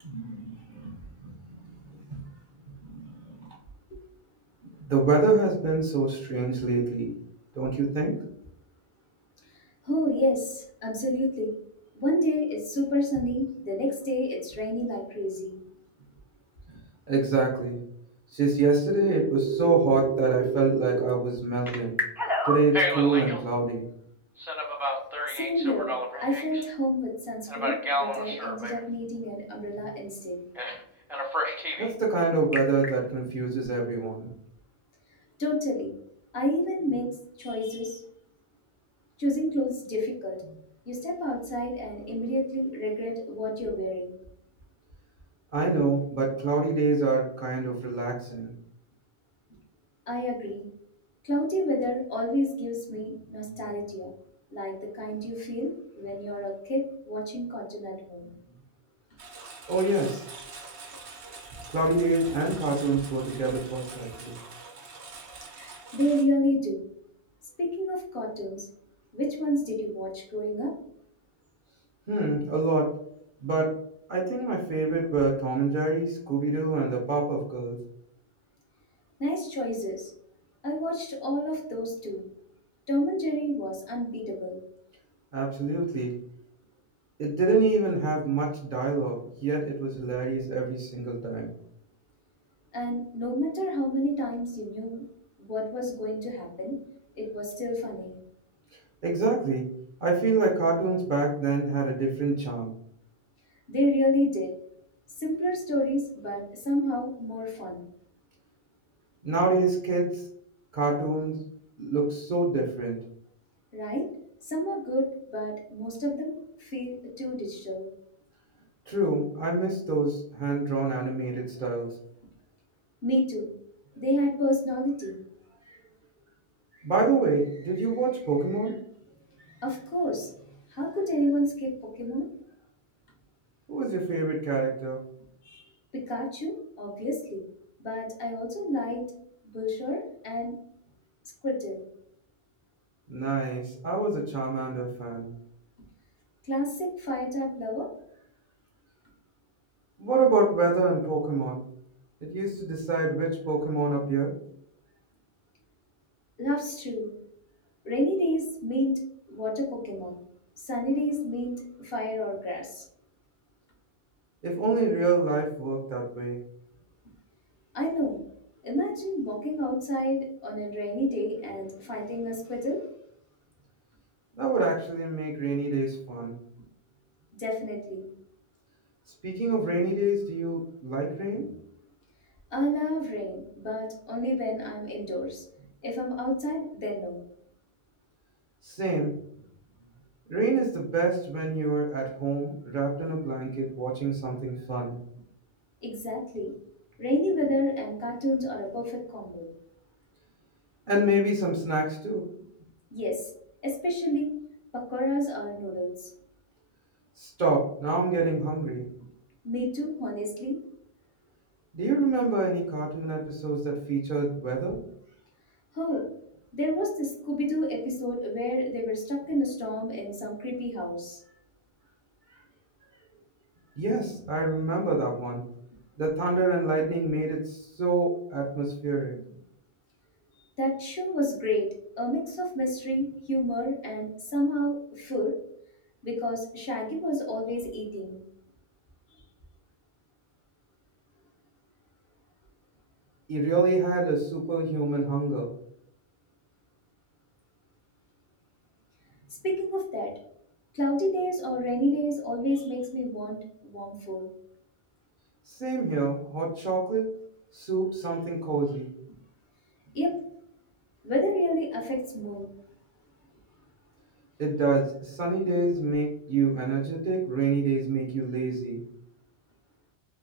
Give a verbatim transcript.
The weather has been so strange lately, don't you think? Oh, yes, absolutely. One day it's super sunny, the next day it's rainy like crazy. Exactly. Just yesterday it was so hot that I felt like I was melting. Today it's Hey, little cool and angel. cloudy. Set up about thirty-eight Same silver here. dollar I felt pancakes home with and about a sunscreen, but gallon of I syrup ended up later. needing an umbrella instead. Yeah, and a fresh T V. That's the kind of weather that confuses everyone. Totally. I even made choices, choosing clothes difficult. You step outside and immediately regret what you're wearing. I know, but cloudy days are kind of relaxing. I agree. Cloudy weather always gives me nostalgia, like the kind you feel when you're a kid watching cartoon at home. Oh, yes, cloudy days and cartoons go together perfectly. They really do. Speaking of cartoons, which ones did you watch growing up? Hmm, a lot. But I think my favorite were Tom and Jerry, Scooby Doo, and the Powerpuff Girls. Nice choices. I watched all of those too. Tom and Jerry was unbeatable. Absolutely. It didn't even have much dialogue, yet it was hilarious every single time. And no matter how many times you knew what was going to happen, it was still funny. Exactly. I feel like cartoons back then had a different charm. They really did. Simpler stories, but somehow more fun. Nowadays, kids' cartoons look so different. Right? Some are good, but most of them feel too digital. True, I miss those hand drawn animated styles. Me too. They had personality. By the way, did you watch Pokemon? Of course. How could anyone skip Pokemon? Who was your favorite character? Pikachu, obviously. But I also liked Bulbasaur and Squirtle. Nice. I was a Charmander fan. Classic fire type lover? What about weather and Pokemon? It used to decide which Pokemon appeared. Loves true. Rainy days meant water Pokemon. Sunny days meant fire or grass. If only real life worked that way. I know. Imagine walking outside on a rainy day and fighting a squirtle. That would actually make rainy days fun. Definitely. Speaking of rainy days, do you like rain? I love rain, but only when I'm indoors. If I'm outside, then no. Same. Rain is the best when you're at home, wrapped in a blanket, watching something fun. Exactly. Rainy weather and cartoons are a perfect combo. And maybe some snacks too. Yes, especially pakoras or noodles. Stop, now I'm getting hungry. Me too, honestly. Do you remember any cartoon episodes that featured weather? Oh, there was this Scooby Doo episode where they were stuck in a storm in some creepy house. Yes, I remember that one. The thunder and lightning made it so atmospheric. That show was great, a mix of mystery, humor, and somehow food because Shaggy was always eating. He really had a superhuman hunger. Speaking of that, cloudy days or rainy days always makes me want warm food. Same here, hot chocolate, soup, something cozy. Yep, weather really affects mood. It does. Sunny days make you energetic, rainy days make you lazy.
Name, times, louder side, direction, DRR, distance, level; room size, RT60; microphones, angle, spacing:
voice 1, 0.0-2.2 2.8-3.5 4.8-7.1 7.6-8.2 17.1-17.8 18.3-22.0 22.4-23.9 29.6-29.7 31.8-34.3 45.5-48.5 53.4-53.6 59.7-60.3 61.7-64.3 72.1-72.9 73.4-73.8 74.1-77.8 85.3-86.2 87.2-91.5 99.0-99.7 100.0-102.7 109.2-110.2 110.7-111.4 111.8-113.0 118.9-121.9 125.7-125.8 126.8-128.8 133.7-135.0 143.1-145.3 150.0-151.7 152.2-154.3 164.4-166.4 174.4-176.4 179.2-181.5 188.6-189.1 190.3-195.0 200.9-202.2 207.2-208.9 211.7-214.8 223.8-225.5 226.0-229.3 243.3-245.5 255.5-257.1 257.5-258.9 264.4-268.8, right 3 dB, 55° right, -2 dB, 0.7 m, -26 dB
voice 2, 9.5-11.5 11.9-15.6 25.4-25.9 26.2-30.4 35.4-35.9 36.3-37.1 37.4-38.0 39.2-40.4 40.9-44.2 50.1-50.7 51.2-54.1 54.5-58.3 61.3-61.4 65.5-66.8 67.6-68.7 69.1-70.7 79.2-80.1 80.6-82.3 82.9-84.6 92.7-95.0 95.4-96.7 97.2-98.2 103.7-104.5 105.2-107.9 113.7-114.1 114.5-116.3 116.6-117.9 123.0-123.5 124.0-125.2 129.6-130.3 130.7-132.3 135.5-135.6 135.9-137.4 137.8-139.1 139.5-140.5 141.4-141.8 146.4-147.9 156.4-157.1 157.8-159.0 159.3-160.2 160.6-162.9 167.7-168.2 168.6-172.8 177.4-178.1 182.5-185.4 185.8-187.2 195.8-196.5 197.0-199.5 202.9-203.2 203.6-204.3 204.7-206.1 209.4-210.6 215.7-216.1 216.5-221.2 230.6-235.3 236.0-238.2 249.4-250.1 250.7-254.3 259.9-260.2 261.0-262.5, equal, 60° left, -1 dB, 1.0 m, -29 dB
Telephone, 18.9-21.1 21.7-23.4 24.4-26.6 27.5-28.8 30.6-30.8 31.1-31.9 32.3-32.9, right 2 dB, 5° right, 0.4 m, -30 dB
Engine, 59.2-66.2, right 3 dB, 80° right, 0.9 m, -44 dB
3.0 x 2.7 x 2.5 m, 0.66 s
omnidirectional pair, 1.1 m